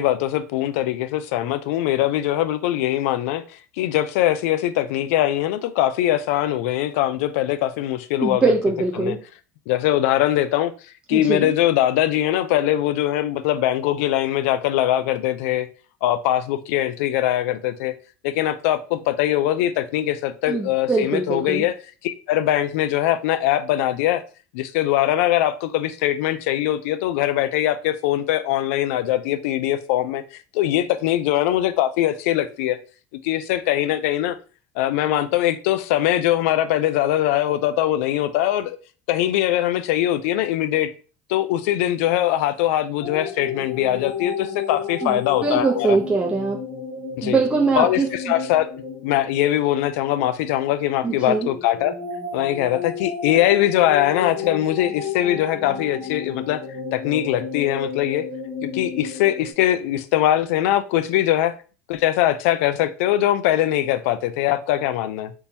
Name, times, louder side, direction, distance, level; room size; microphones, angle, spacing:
voice 1, 0.0-3.4 3.8-8.4 9.0-9.2 9.7-15.7 16.0-17.9 18.2-21.8 22.0-24.2 24.5-30.2 30.5-32.8 33.2-34.4 34.8-38.8 39.1-40.9 41.3-46.0 47.2-47.4 47.7-48.7 49.0-51.9 52.3-56.6 56.9-58.3 58.6-61.5 61.9-65.3, left 13 dB, 85° left, 0.4 m, -22 dB
voice 2, 8.2-9.2 11.1-11.5 20.5-21.7 45.0-46.6 47.2-48.4 51.0-51.5, right 4 dB, 15° right, 0.6 m, -22 dB
sound 1, 43.0-50.1 51.0-59.5, left 6 dB, 65° left, 1.4 m, -32 dB
3.6 x 2.6 x 2.8 m
supercardioid pair, 120°, 7 cm